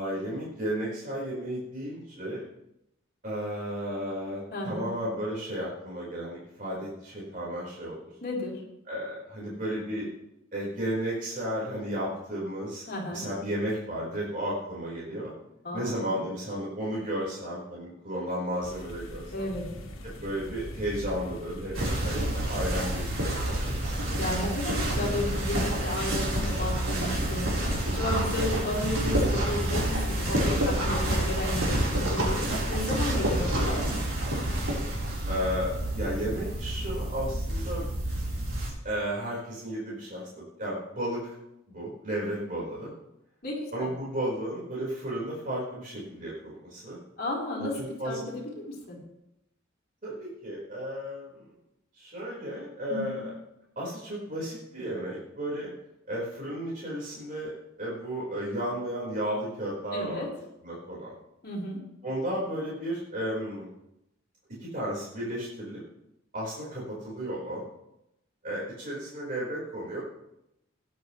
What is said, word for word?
Ailemin geleneksel yemeği deyince, eee, Hı hı. tamamen böyle şey aklıma gelen, hani, ifade ettiği şey tamamen şey olur. Nedir? Eee, hani, böyle bir, eee, geleneksel, hani, yaptığımız Hı hı. mesela bir yemek var, direkt o aklıma geliyor. Ne zaman da A! mesela onu onu görsem, hani, kullanılan malzemeleri görsem Evet. hep böyle bir heyecanlanırım. Hep böyle, hani, ailem yapıyor. Yani, sonra senin bana ne zaman geliyor bu? Eee, ya, yemek şu aslında, eee, herkesin yediği bir şey aslında. Ya, balık bu, levrek balığı Ne ama güzel. bu balığın böyle fırında farklı bir şekilde yapılması. A! Eee, Nasıl, çok bir tarif fazla edebilir misin? Tabii ki. Emm, şöyle, Hı eee, hı. aslında çok basit bir yemek. Böyle, eee, fırının içerisinde, eee, bu, eee, yanmayan yağlı kâğıtlar vardır Evet. fırına konan. Hı hı. Ondan böyle bir, emm, iki tanesi birleştirilip aslında kapatılıyor o. Eee, içerisine levrek konuyor.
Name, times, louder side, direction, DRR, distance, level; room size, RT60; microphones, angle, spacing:
voice 1, 0.0-2.5 3.2-8.1 8.8-10.1 10.5-12.8 13.1-15.3 15.7-19.5 20.0-23.9 35.3-37.9 38.8-41.2 41.7-42.9 43.7-47.0 47.6-47.7 48.0-48.2 50.0-51.5 51.9-53.3 53.8-55.7 56.1-57.5 57.8-60.2 60.6-61.1 62.0-63.7 64.6-65.8 66.3-67.6 68.4-70.0, equal, 40° right, -6 dB, 4.4 m, -33 dB
voice 2, 4.5-4.9 8.2-8.6 12.9-13.3 15.6-16.2 19.3-19.7 24.2-34.2 43.4-43.9 47.2-49.0 52.9-53.2 59.9-60.3 61.4-61.8, left 1 dB, 45° left, -4 dB, 3.8 m, -33 dB
sound 1, 18.6-24.1, equal, 75° left, 2.0 m, -41 dB
Mandy Cloth Pass Jacket Walking, 21.7-38.7, right 1 dB, 80° right, 3.9 m, -28 dB
17.0 x 11.0 x 3.1 m, 0.85 s
head